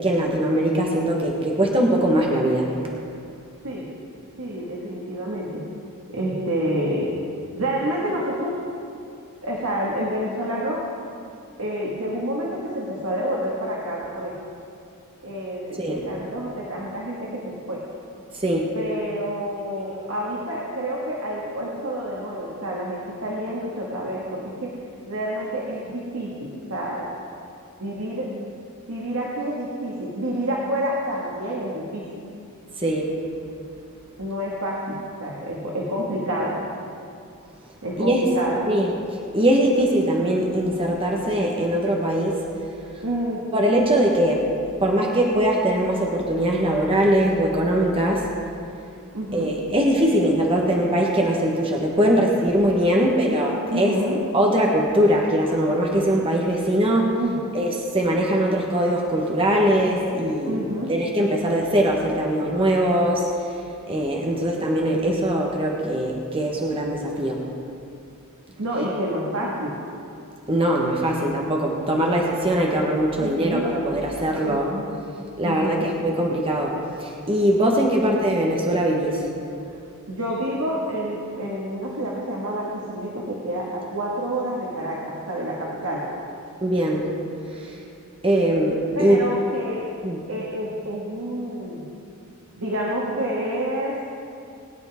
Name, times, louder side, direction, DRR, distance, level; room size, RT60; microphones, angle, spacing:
voice 1, 0.0-2.8 15.8-16.0 18.3-18.7 32.8-33.1 38.0-38.2 38.7-38.9 39.3-42.4 42.9-43.0 43.5-44.5 44.8-48.3 49.3-53.9 54.3-57.2 57.5-60.6 60.9-63.5 63.9-67.4 70.5-74.7 75.4-79.3 86.6-87.1 87.5-87.8 88.2-89.2 90.0-90.2, right 1 dB, 25° right, -1 dB, 1.2 m, -21 dB
voice 2, 4.4-5.6 6.1-7.1 7.5-8.5 9.4-10.8 11.6-14.3 15.2-17.4 17.7-17.8 18.7-24.7 25.1-27.1 27.8-28.3 28.9-32.0 34.2-36.5 37.8-38.6 43.0-43.4 49.1-49.5 53.0-53.4 53.7-54.2 57.2-57.5 60.5-60.9 68.6-69.7 73.2-73.7 74.5-74.9 75.4-75.9 80.1-86.0 89.0-89.8 90.3-91.8 92.6-94.0, right 1 dB, 75° right, -4 dB, 1.9 m, -28 dB
21.5 x 9.8 x 3.6 m, 2.6 s
head